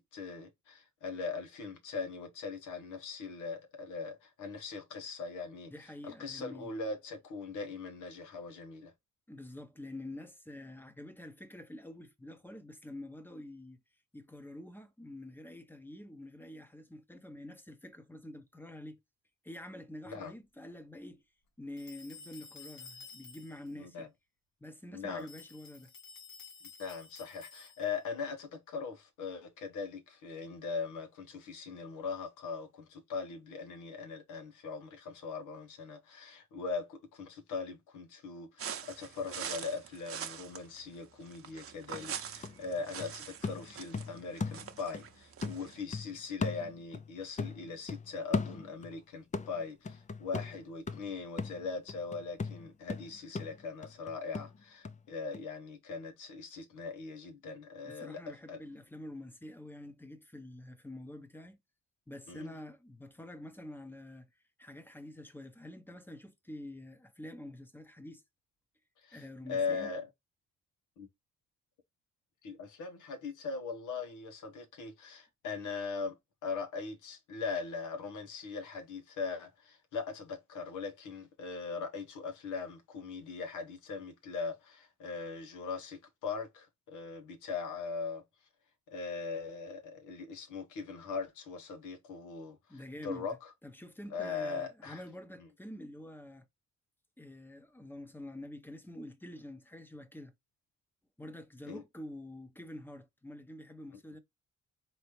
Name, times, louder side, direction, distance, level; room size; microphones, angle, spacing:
voice 1, 0.0-5.7 6.0-8.9 20.0-20.4 23.7-24.1 24.9-25.3 26.8-58.6 62.3-62.5 69.0-69.2 69.5-70.1 71.0-71.1 72.4-76.2 76.4-88.2 88.9-93.3 94.1-95.0 95.4-95.5 101.7-101.8, left 4 dB, 85° left, 1.4 m, -40 dB
voice 2, 5.7-6.7 9.3-13.8 14.1-19.0 19.4-21.2 21.6-24.1 24.6-25.9 57.8-61.6 62.1-64.3 64.6-68.2 69.1-69.9 92.7-93.3 93.6-96.5 97.2-100.3 101.2-104.2, left 1 dB, 5° left, 0.9 m, -47 dB
sound 1, 21.8-23.7 25.2-28.1, left 5 dB, 70° left, 1.5 m, -52 dB
sound 2, 38.6-45.8, right 8 dB, 45° right, 0.9 m, -43 dB
sound 3, 41.5-41.6 41.9-45.1 45.4-47.1 47.4-49.0 49.3-55.0 55.3-55.4, left 4 dB, 25° left, 0.5 m, -38 dB
4.0 x 3.0 x 3.2 m
cardioid pair, 90°, 30 cm